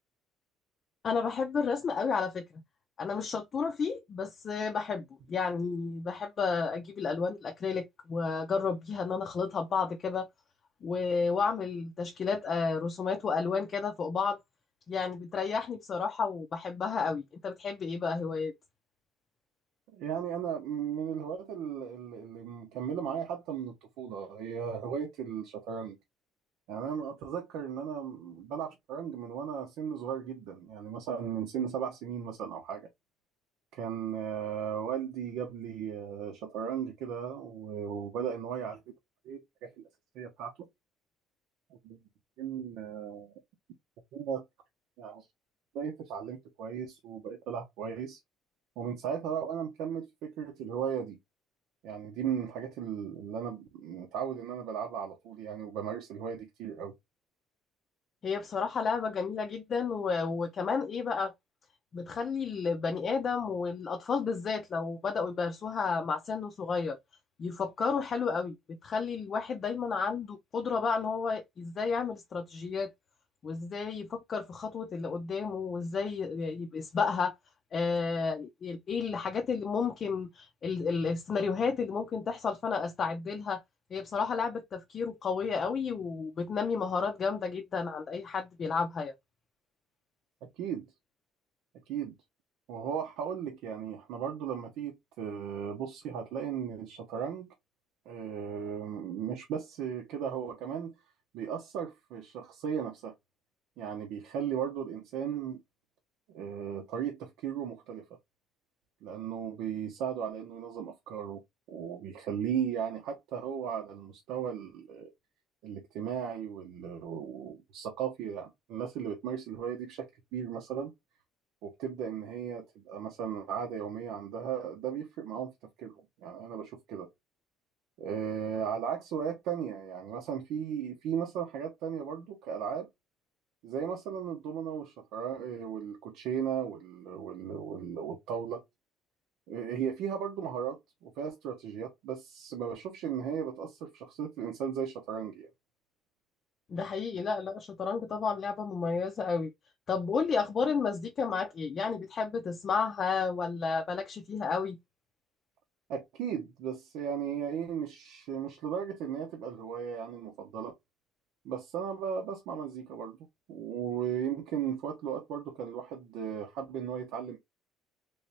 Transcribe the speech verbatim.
أنا باحب الرسم أوي على فكرة، أنا مش شطورة فيه بس باحبه، يعني باحب أجيب الألوان الأكريليك وأجرّب بيها إن أنا أخلطها ببعض كده و وأعمل تشكيلات آآ رسومات وألوان كده فوق بعض، يعني بتريّحني بصراحة وباحبها أوي. أنت بتحب إيه بقى هوايات؟ يعني انا من الهوايات ال- ال- اللي مكمله معايا حتى من الطفوله هي هوايه الشطرنج. يعني انا اتذكر ان انا بلعب شطرنج من وانا سن صغير جدا، يعني مثلا من سن سبع سنين مثلا او حاجه. كان آه، والدي جاب لي آه، شطرنج كده و- وبدأ ان هو يعلمني الحاجات الاساسيه بتاعته. وبعدين آه، يعني بقيت اتعلمت كويس وبقيت ألعب كويس. ومن ساعتها بقى وأنا مكمل في فكرة الهواية دي. يعني دي من الحاجات ال- اللي أنا متعود إن أنا بلعبها على طول، يعني وبمارس الهواية دي كتير أوي. هي بصراحة لعبة جميلة جدًا و وكمان إيه بقى، بتخلّي البني آدم والأطفال بالذات لو بدأوا يمارسوها مع سِن صغير، يفكّروا حلو أوي، بتخلّي الواحد دايمًا عنده قدرة بقى إن هو إزاي يعمل استراتيجيات، وإزاي يفكّر في خطوة اللي قدّامه، وإزاي ي يبقى يسبقها، آآ إيه الحاجات اللي ممكن ال ال السيناريوهات اللي ممكن تحصل فأنا أستعد لها. هي بصراحة لعبة تفكير قوية أوي، وبتنمّي مهارات جامدة جدًا عند أي حد بيلعبها يعني. أكيد، أكيد. وهو هقول لك يعني إحنا برضو لما تيجي تبصي هتلاقي إن الشطرنج آه، مش بس كده، هو كمان بيأثر في الشخصية نفسها. يعني بيخلي برضو الإنسان آه، طريقة تفكيره مختلفة، لأنه بيساعده على إنه ينظم أفكاره وبيخليه يعني حتى هو على المستوى ال- الاجتماعي وال- والثقافي. يعني الناس اللي بتمارس الهواية دي بشكل كبير مثلا وبتبدأ إن هي تبقى مثلا عادة يومية عندها، ده بيفرق معاهم في تفكيرهم. يعني أنا بشوف كده. آه على عكس هوايات تانية، يعني مثلا في في مثلا حاجات تانية برضو كألعاب، زي مثلا الدومنة والشطرنج والكوتشينة وال- وال- وال- والطاولة. هي فيها برضو مهارات وفيها استراتيجيات، بس ما بشوفش ان هي بتأثر في شخصية الانسان زي الشطرنج يعني. ده حقيقي، لا لا الشطرنج طبعا لعبة مميزة قوي. طب قول لي اخبار المزيكا معاك ايه؟ يعني بتحب تسمعها ولا مالكش فيها قوي؟ اكيد، بس يعني هي ايه، مش مش لدرجة ان هي تبقى الهواية يعني المفضلة. بس انا ب- بسمع مزيكا برضو، ويمكن في وقت من الاوقات برضو كان الواحد حب ان هو يتعلم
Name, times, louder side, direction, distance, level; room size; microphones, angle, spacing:
voice 1, 1.0-2.4 3.0-10.3 10.8-14.4 14.9-18.5 58.2-61.3 61.9-67.0 67.4-68.6 68.8-72.9 73.4-77.3 77.7-83.6 83.9-89.1 146.7-149.5 149.9-154.8, left 5 dB, 40° left, 0.5 m, -32 dB
voice 2, 19.9-26.0 26.7-32.9 33.7-38.8 39.2-39.8 40.1-40.7 41.7-42.0 42.4-43.3 44.1-44.4 45.0-45.3 45.7-48.2 48.8-51.2 51.8-56.9 90.6-90.9 91.9-92.1 92.7-97.5 98.1-100.9 101.3-103.1 103.8-105.6 106.3-108.0 109.0-111.4 111.7-115.1 115.6-120.1 120.3-120.9 121.6-125.5 125.8-127.1 128.0-132.9 133.6-138.6 139.5-145.5 155.9-160.7 161.4-163.2 163.5-167.4, right 8 dB, 80° right, 0.8 m, -36 dB
3.4 x 3.1 x 2.8 m
cardioid pair, 125°, 0 cm